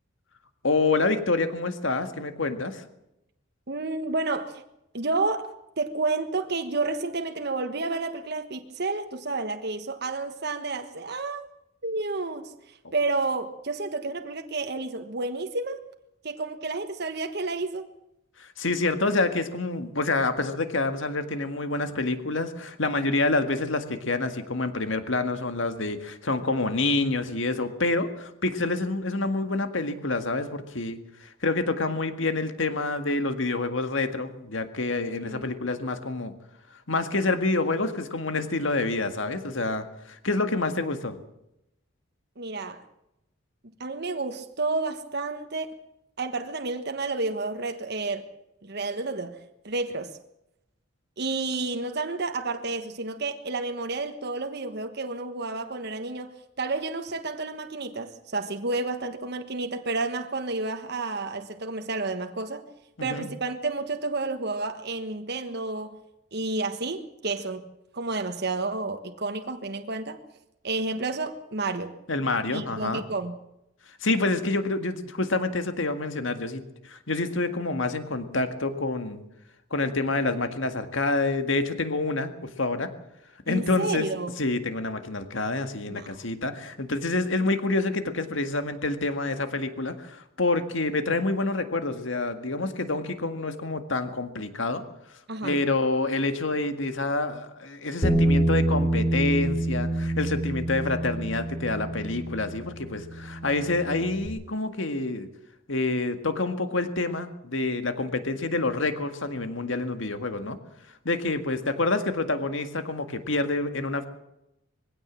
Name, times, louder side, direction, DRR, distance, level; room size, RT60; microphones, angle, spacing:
voice 1, 0.6-2.8 18.4-36.3 36.9-41.2 63.0-63.3 72.1-73.0 74.0-79.2 79.7-82.9 83.5-84.1 84.4-94.8 95.4-105.3 105.7-110.6 111.1-114.1, left 2 dB, 70° left, 8 dB, 1.9 m, -27 dB
voice 2, 3.7-4.6 4.9-11.5 11.8-15.8 16.2-17.9 35.0-35.5 42.4-42.8 43.8-45.8 46.2-48.3 48.6-49.4 49.6-50.2 51.2-56.3 56.6-62.6 63.0-66.0 66.3-67.6 67.9-70.2 70.6-71.9 72.5-73.4 83.5-84.3 85.9-86.2 95.3-95.6, right 3 dB, 55° right, 7 dB, 1.3 m, -30 dB
Bass guitar, 98.0-104.3, right 1 dB, 15° left, 2.6 m, -27 dB
22.0 x 16.5 x 7.4 m, 0.84 s
head